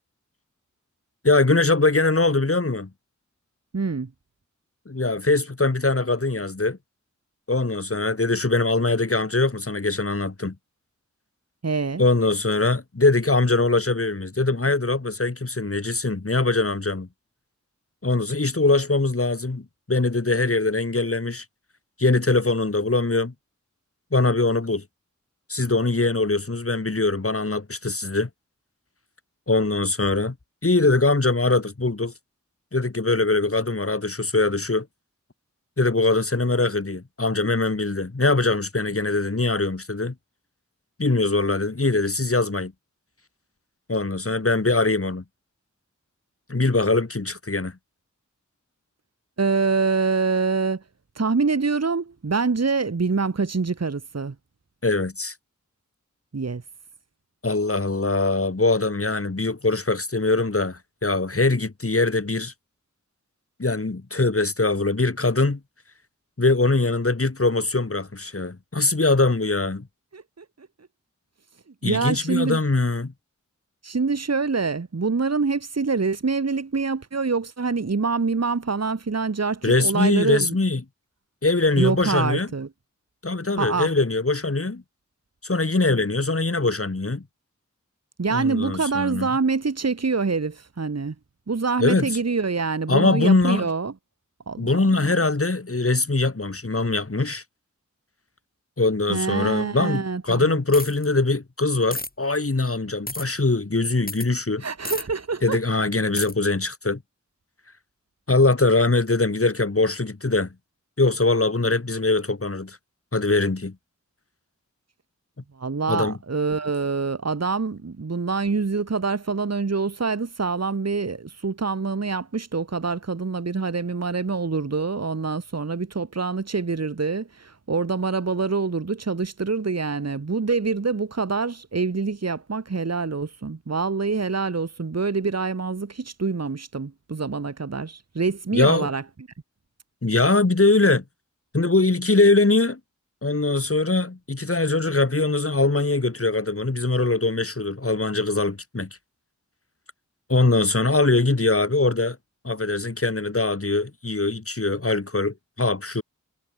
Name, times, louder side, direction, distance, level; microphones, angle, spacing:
voice 1, 1.2-2.9 4.9-6.8 7.5-10.6 12.0-17.1 18.0-21.4 22.0-23.3 24.1-24.8 25.5-28.3 29.5-30.3 30.6-32.1 32.7-34.9 35.8-40.1 41.0-42.7 43.9-45.2 46.5-47.8 54.8-55.3 57.4-62.5 63.6-65.6 66.4-69.9 71.8-73.1 79.6-80.8 81.4-82.5 83.2-84.8 85.4-87.2 88.3-89.3 91.8-92.1 92.9-93.7 94.6-97.4 98.8-104.6 105.4-107.0 108.3-110.5 111.0-112.8 113.1-113.8 115.9-116.2 138.5-138.9 140.0-141.0 141.5-142.8 143.2-148.9 150.3-152.2 152.4-156.0, left 3 dB, 45° left, 2.5 m, -22 dB
voice 2, 3.7-4.1 11.6-12.0 49.4-50.8 51.1-54.3 56.3-56.6 70.1-70.7 71.8-72.6 73.8-80.6 81.8-82.7 83.6-83.9 88.2-91.1 91.5-93.9 94.5-94.8 99.1-100.6 104.6-105.6 115.5-139.0, right 4 dB, 55° right, 1.4 m, -25 dB
Dropping Coins, 100.7-101.1 101.9-102.1 103.1-103.2 104.1-104.3 104.8-105.0 106.2-106.3, left 1 dB, 30° left, 5.3 m, -31 dB
wide cardioid pair, 40°, 31 cm